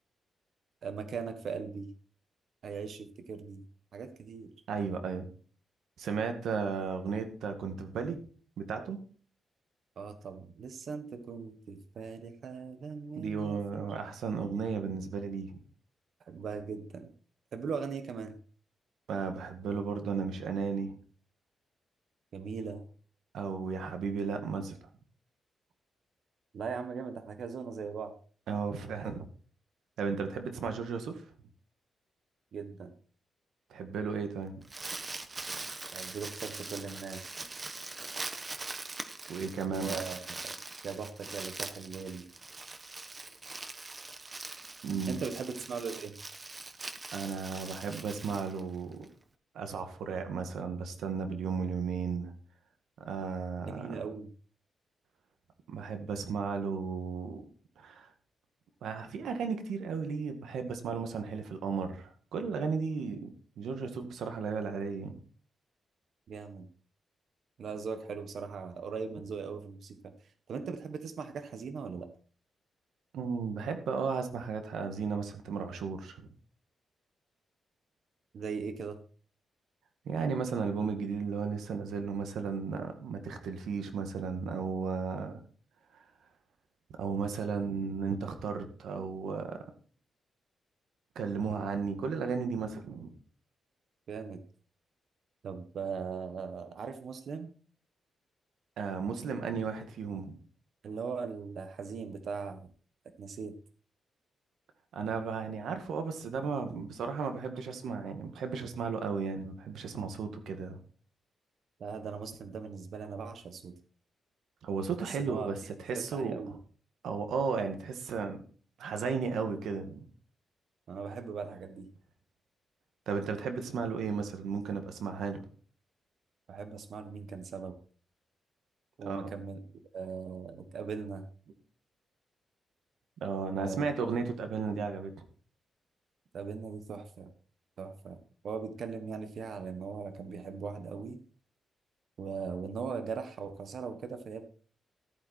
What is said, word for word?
مكانك في قلبي، هيعيش يفتكرني، حاجات كتير. ايوه ايوه. سمعت آه، اغنية كنت في بالي بتاعته. اه طبعا، لسه انت كنت في بالي حالا دي وانا و- فاكر. احسن اغنية بالنسبة لي ليه. بحبها جدا. بحب له اغاني إيه كمان؟ آه، بحب له برضه انا مش اناني. جميلة. او يا حبيبي لا مثلا. لا يا عم جامد، احنا كده زونا زي بعض. اه فعلا. طب انت بتحب تسمع جورج وسوف؟ جدا. تحب له ايه طيب؟ اديله اخترت كل الناس. وايه كمان بقى؟ ويا بختك يا اللي صاحي الليل. انت مم. بتحب تسمع له ايه؟ انا بحب اسمع له اسعى فراق مثلا، بستنى باليوم واليومين. جميلة آه. قوي. بحب اسمع له. آه، في اغاني كتير قوي ليه بحب اسمع له، مثلا حلف القمر، كل الاغاني دي. جورج وسوف بصراحه لا يعلى عليه. جامد. لا ذوقك حلو بصراحة، قريب من ذوقي قوي في الموسيقى. طب انت بتحب تسمع حاجات حزينة ولا لا؟ مم، بحب اه اسمع حاجات حزينه، مثلا تامر عاشور. زي ايه كده؟ يعني مثلا الالبوم الجديد اللي هو لسه نازل له، مثلا آه، ما تختلفيش مثلا، او آه، او مثلا انت اخترت، او آه، كلموها عني، كل الاغاني دي مثلا. جامد. طب آه، عارف مسلم؟ آه مسلم انهي واحد فيهم؟ اللي هو الحزين بتاع اتنسيت. انا ب- يعني عارفه اه، بس ده ما بصراحه ما بحبش اسمع، يعني ما بحبش اسمع له قوي، يعني ما بحبش اسمع صوته كده. لا ده انا مسلم ده بالنسبة لي انا بعشق صوته. هو صوته بحس ان حلو هو بس بيعترف عليه تحسه، قوي. او اه يعني تحس حزيني قوي كده. انا بحب بقى الحاجات دي. طب انت بتحب تسمع له ايه مثلا؟ ممكن ابقى اسمعها له. بحب اسمع له مين كان سبب، وما اه كمل، آه، اتقابلنا. اه، انا سمعت آه، اغنيته اتقابلنا دي عجبتني. اتقابلنا دي تحفة. تحفة. هو بيتكلم يعني فيها على ان هو كان بيحب واحد قوي، و- وان هو جرحها وكسرها وكده، فهي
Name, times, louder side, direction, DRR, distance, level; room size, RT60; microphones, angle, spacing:
voice 1, 0.8-1.9 2.6-3.6 3.9-4.5 10.0-13.8 16.3-17.1 17.5-18.3 22.3-22.8 26.5-28.1 32.5-32.9 35.9-37.3 39.7-40.6 40.8-42.3 45.1-46.2 53.6-54.3 66.3-66.7 67.6-70.1 70.5-72.1 78.3-79.0 94.1-94.4 95.4-97.5 100.8-102.7 103.2-103.5 111.8-113.7 115.0-115.5 115.9-116.5 120.9-121.9 126.5-127.8 129.0-129.6 129.9-131.2 133.5-133.8 136.3-137.3 137.8-138.2 138.4-141.2 142.2-144.4, right 5 dB, 65° right, 8 dB, 1.5 m, -39 dB
voice 2, 4.7-5.3 6.0-8.2 8.6-9.0 13.2-15.6 19.1-21.0 23.3-24.8 28.5-29.3 30.0-31.2 33.7-34.6 39.3-40.0 44.8-45.2 47.1-49.1 49.5-52.3 53.0-54.0 55.7-57.4 57.8-58.1 58.8-65.2 73.1-76.3 80.1-85.4 87.0-89.6 91.2-93.1 98.8-100.4 104.9-110.8 114.6-115.6 115.8-116.4 117.0-118.4 118.8-120.1 123.1-125.4 129.1-129.3 133.2-135.2, right 5 dB, 90° right, 7 dB, 2.1 m, -34 dB
Crumpling crinkling, 34.4-49.0, right 3 dB, 25° right, 1.2 m, -42 dB
14.0 x 9.0 x 4.4 m, 0.41 s
cardioid pair, 120°, 0 cm